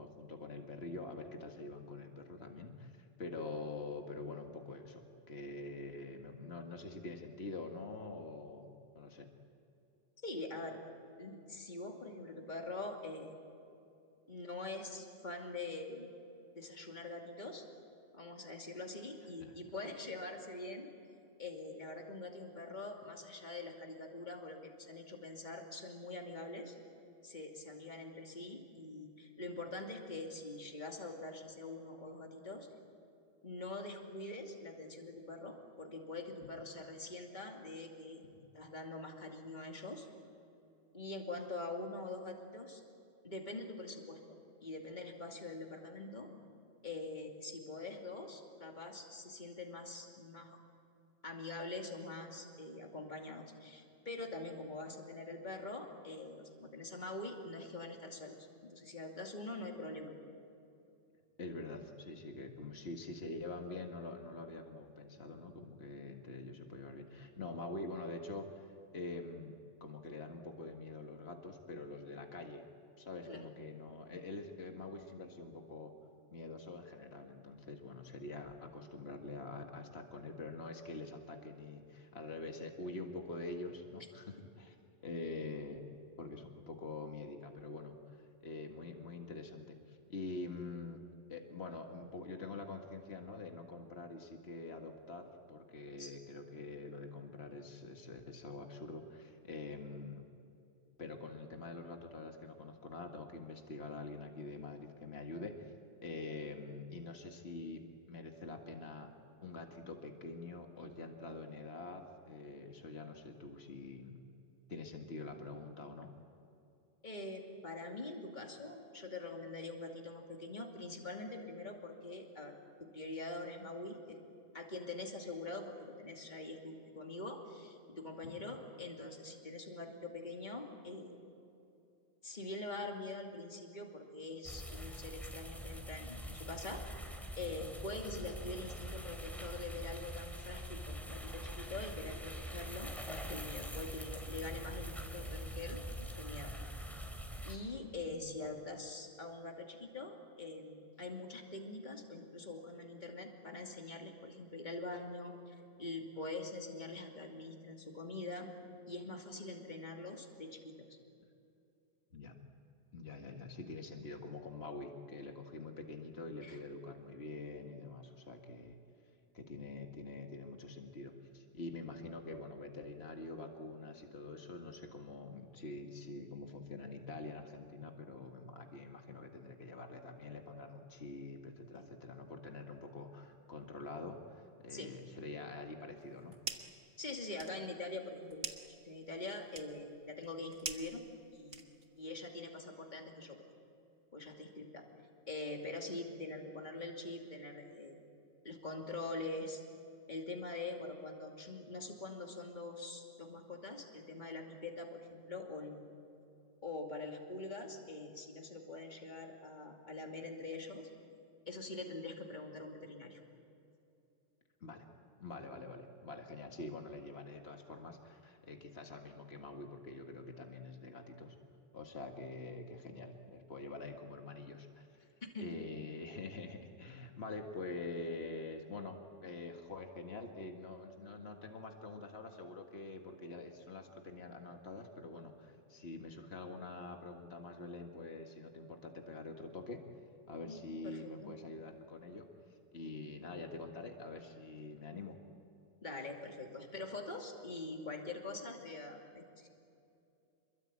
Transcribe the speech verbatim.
junto con el perrillo, a ver qué tal se llevan con el perro también. Pero, pero bueno, un poco eso, que me- no, no sé si tiene sentido o no, o no lo sé. Sí, a ver, si vos, por ejemplo, tu perro eh, no es fan de desayunar gatitos, vamos a decirlo así, y, y pueden llevarse bien. Eh, la verdad que un gato y un perro, más allá de las caricaturas o lo que nos han hecho pensar, son muy amigables, se, se amigan entre sí y lo importante es que si llegás a adoptar ya sea uno o dos gatitos, no descuides la atención de tu perro, porque puede que tu perro se resienta de que estás dando más cariño a ellos y en cuanto a uno o dos gatitos, depende tu presupuesto y depende del espacio del departamento. Eh, si podés dos, capaz se sienten más, más amigables o más eh, acompañados. Pero también como vas a tener el perro, eh, o sea, como tenés a Maui, no es que van a estar solos. Entonces si adoptas uno, no hay problema. Es verdad, sí, sí, que como si, si se llevan bien, no lo, no lo había como pensado, ¿no? Como que entre ellos se puede llevar bien. No, Maui, bueno, de hecho, em, como que le dan un poco de miedo los gatos, pero los de la calle, ¿sabes? Claro. Como que no, e- él, es- eh, Maui siempre ha sido un poco miedoso en general, entonces, bueno, sería acostumbrarle a, a estar con él, pero no es que les ataque ni al revés, eh, huye un poco de ellos, ¿no? Eh, porque es un poco miedica, pero bueno, eh, muy, muy interesante. Y mm, eh, bueno, un poco, yo tengo la conciencia, ¿no? De no comprar y sí que adoptar, porque creo que lo de comprar es, es- es algo absurdo. Em, pero con el tema de los gatos, la verdad es que no conozco nada. Tengo que investigar a alguien aquí de Madrid que me ayude. Em, y no sé si merece la pena un gatito pequeño o ya entrado en edad. Eh, eso ya no sé tú si tiene sentido la pregunta o no. Eh, para mí, en tu caso, yo te recomendaría un gatito más pequeño, principalmente primero porque, a ver, tu prioridad ahora es Maui, que a quien tenés asegurado porque lo tenés ya ahí, es tu, es tu amigo y tu compañero. Entonces, si tenés un gatito pequeño, eh, si bien le va a dar miedo al principio porque es un ser extraño que entra en, en su casa, eh, puede que se le active el instinto protector de ver algo tan frágil como un gatito chiquito y querer protegerlo, eh, puede que le, le gane más el instinto de proteger que el miedo. Y eh, si adoptas a un gato chiquito, eh, hay muchas técnicas, o incluso buscando en internet, para enseñarles, por ejemplo, a ir al baño, y puedes enseñarles a que administren su comida, y es más fácil entrenarlos de chiquitos. Ya, ya, ya, ya. Sí tiene sentido, como con Maui, que le cogí muy pequeñito y le pude educar muy bien y demás. O sea que, que tiene, tiene, tiene mucho sentido. Y me imagino que, bueno, veterinario, vacunas y todo eso, no sé cómo, si, si, cómo funciona en Italia, en Argentina, pero me ima- aquí me imagino que tendré que llevarle también, le pondrán un chip, etcétera, etcétera, ¿no? Por tenerlo un poco controlado. Sí, Eh, sería allí parecido, ¿no? sí, sí, sí. Acá en Italia, por ejemplo, yo estoy en Italia, eh, la tengo que inscribir y, y ella tiene pasaporte antes que yo, por ejemplo, pues ya está inscripta. Eh, pero sí, tener que ponerle el chip, tener eh, los controles, el tema de, bueno, cuando, yo no sé cuándo son dos, dos mascotas, el tema de la pipeta, por ejemplo, o, el- o para las pulgas, eh, si no se lo pueden llegar a, a lamer entre ellos, eso sí le tendrías que preguntar a un veterinario. Vale, vale, vale, vale, vale, genial. Sí, bueno, le llevaré de todas formas, eh, quizás al mismo que Maui, porque yo creo que también es de gatitos. O sea que, que genial, les puedo llevar ahí como hermanillos. Eh, vale, pues bueno, eh, joder, genial. Eh, no, no, no tengo más preguntas ahora, seguro que porque ya son las que tenía anotadas, pero bueno, si me surge alguna pregunta más, Belén, pues si no te importa, te pegaré otro toque, a ver si me Perfecto. puedes ayudar con ello. Y nada, ya te contaré, a ver si me animo. Dale, perfecto. Espero fotos y cualquier cosa estoy a a disposición.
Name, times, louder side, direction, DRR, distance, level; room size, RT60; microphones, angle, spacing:
voice 1, 0.0-2.9 3.2-9.3 19.4-19.5 36.4-36.5 38.2-38.5 61.4-68.7 68.9-72.7 73.0-75.9 76.3-84.7 85.0-85.8 86.2-91.0 91.3-100.2 101.0-105.7 106.0-107.8 108.1-109.1 109.4-114.2 114.7-116.1 128.2-128.4 148.1-148.4 162.1-162.4 162.9-168.8 169.3-186.4 214.6-214.9 215.2-221.3 221.7-224.9 225.4-239.8 240.3-242.3 242.7-245.2, left 3 dB, 55° left, 3 dB, 2.1 m, -46 dB
voice 2, 10.2-10.8 11.2-13.3 14.3-16.2 16.5-17.6 18.1-20.9 21.4-26.7 27.2-32.7 33.4-38.2 38.5-40.1 40.9-42.8 43.2-46.3 46.8-50.6 51.2-58.4 58.7-60.1 73.3-73.4 96.0-96.1 117.0-124.2 124.5-131.2 132.2-136.8 137.4-146.5 147.4-158.5 158.9-160.9 166.4-166.6 181.7-181.8 184.7-185.0 187.0-188.5 188.8-191.0 191.3-191.7 192.0-193.4 194.1-194.9 195.3-198.0 198.4-199.6 200.1-205.9 206.6-210.9 211.5-213.2 225.3-225.6 240.5-240.6 240.8-241.4 245.8-249.5, left 2 dB, 35° left, 1 dB, 2.7 m, -44 dB
sound 1, 134.4-147.6, equal, ahead, 3.1 m, -44 dB
sound 2, 186.0-186.8 187.1-192.0, right 5 dB, 90° right, 2.1 m, -46 dB
27.5 x 23.0 x 8.8 m, 2.6 s
omnidirectional pair, 1.3 m